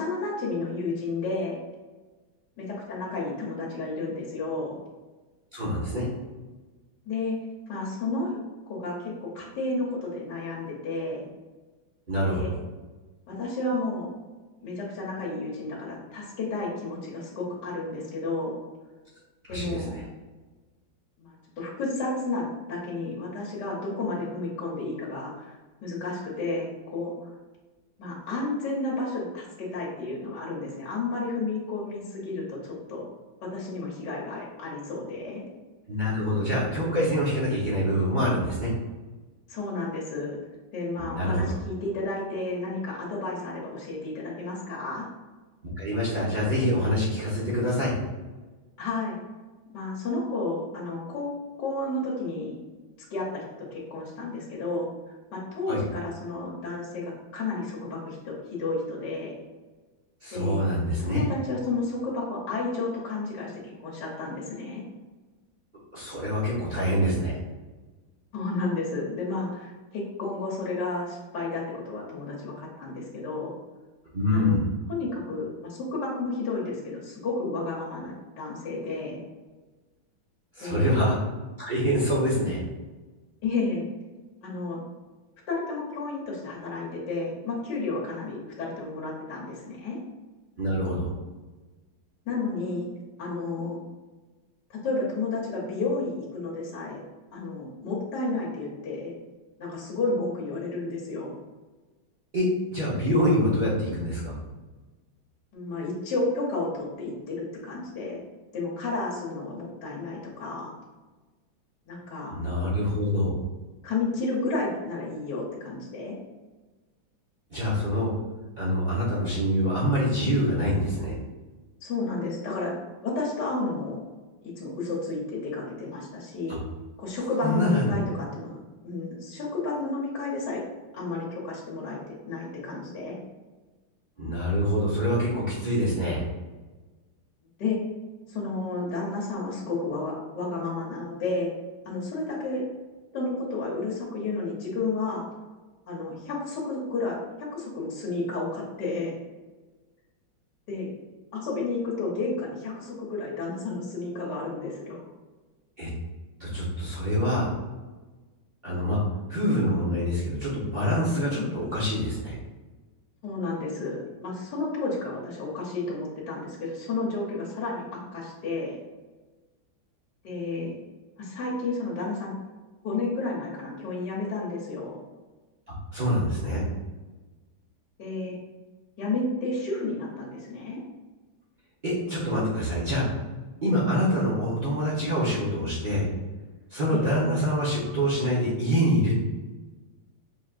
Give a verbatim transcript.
幼馴染の友人で、めちゃくちゃ仲いい友達がいるんですよ。そうなんですね。で、まあ、その子が結構家庭のことで悩んでて、で、なるほど。私はもうめちゃくちゃ仲いい友人だから助けたい気持ちがすごくあるんですけど、でしいですも、ね。まあ、ちょっと複雑なだけに私がどこまで踏み込んでいいかが難しくて、こう、まあ、安全な場所で助けたいっていうのがあるんですね。あんまり踏み込みすぎるとちょっと私にも被害がありそうで。なるほど。じゃあ、境界線を引かなきゃいけない部分もあるんですね。そうなんです。で、まあ、おなるほど。話聞いていただいて、何かアドバイスあれば教えていただけますか？わかりました。じゃあ、ぜひお話聞かせてください。はい。まあ、その子、あの、高校の時に付き合った人と結婚したんですけど、まあ、当はい。時からその男性がかなり束縛ひどひどい人で、で、そうなんですね。友達はその束縛を愛情と勘違いして結婚しちゃったんですね。それは結構大変ですね。そうなんです。で、まあ、結婚後それが失敗だってことは友達分かったんですけど、あの、うん。とにかく、まあ、束縛もひどいですけど、すごくわがままな男性で、で、それは大変そうですね。ええ、あの、ふたりとも教員として働いてて、まあ、給料はかなりふたりとももらってたんですね。なるほど。なのに、あの、例えば友達が美容院行くのでさえ、あの、もったいないって言って、なんかすごい文句言われるんですよ。え、じゃあ美容院はどうやって行くんですか？まあ、一応許可を取って行ってるって感じで、でもカラーするのがもったいないとか、なんかなるほど。髪切るぐらいならいいよって感じで。じゃあ、その、あの、あなたの親友はあんまり自由がないんですね。そうなんです。だから私と会うのもいつも嘘ついて出かけてましたし、こう職場そんなの飲み会とかあっても、うん、職場の飲み会でさえあんまり許可してもらえてないって感じで。なるほど、それは結構きついですね。で、その旦那さんはすごくわがわがままなので、あの、それだけ人のことはうるさく言うのに、自分はあの、ひゃく足ぐらいひゃく足のスニーカーを買って、で、遊びに行くと玄関にひゃく足ぐらい旦那さんのスニーカーがあるんですよ。えっと、ちょっとそれは、あの、ま、夫婦の問題ですけど、ちょっとバランスがちょっとおかしいですね。そうなんです。まあ、その当時から私はおかしいと思ってたんですけど、その状況がさらに悪化して、で、まあ、最近その旦那さん、ごねんぐらい前かな、教員辞めたんですよ。あ、そうなんですね。で、辞めて主婦になったんですね。え、ちょっと待ってください。じゃあ、今あなたのお友達がお仕事をして、その旦那さんは仕事をしないで家にいる。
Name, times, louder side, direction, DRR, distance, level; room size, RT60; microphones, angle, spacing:
voice 1, 0.0-1.6 2.6-4.8 7.0-7.4 7.7-8.3 8.7-11.3 12.2-12.5 13.3-14.1 14.6-18.6 19.5-20.0 21.2-27.3 28.0-33.1 33.4-35.4 39.5-40.4 40.7-45.1 48.8-49.1 49.7-51.3 51.6-52.6 53.1-54.9 55.3-59.3 60.3-60.6 61.0-64.8 68.3-73.5 74.3-74.6 74.9-79.2 80.6-80.9 83.4-83.9 84.4-84.8 85.5-90.0 92.2-92.9 93.2-93.8 94.7-97.0 97.3-99.1 99.6-101.3 105.5-108.2 108.5-110.7 111.9-112.3 113.8-116.2 121.8-122.7 123.0-124.0 124.4-126.6 127.0-128.6 128.8-130.6 130.9-132.0 132.3-133.2 137.6-137.8 138.3-141.5 141.8-142.6 143.1-145.2 145.9-149.1 150.7-150.9 151.3-155.0 161.4-161.5 163.2-168.8 170.2-170.7 171.2-172.3 172.8-175.0 178.0-178.4 179.0-180.8 186.9-187.1, left 3 dB, 60° left, -5 dB, 1.5 m, -31 dB
voice 2, 5.5-6.1 12.1-12.5 19.5-20.0 35.9-38.7 41.1-41.5 45.8-47.9 55.7-55.8 60.2-61.2 65.9-67.4 74.1-74.7 80.6-81.2 81.6-82.6 90.6-91.1 102.3-104.4 112.3-113.4 117.5-118.1 118.6-121.1 126.5-126.6 127.4-127.9 134.2-136.2 155.8-155.9 156.4-157.5 158.6-159.0 159.3-162.4 175.9-176.6 181.8-183.2 183.6-186.1 186.7-189.2, equal, 35° right, -8 dB, 0.7 m, -25 dB
5.5 x 3.5 x 2.5 m, 1.2 s
omnidirectional pair, 2.2 m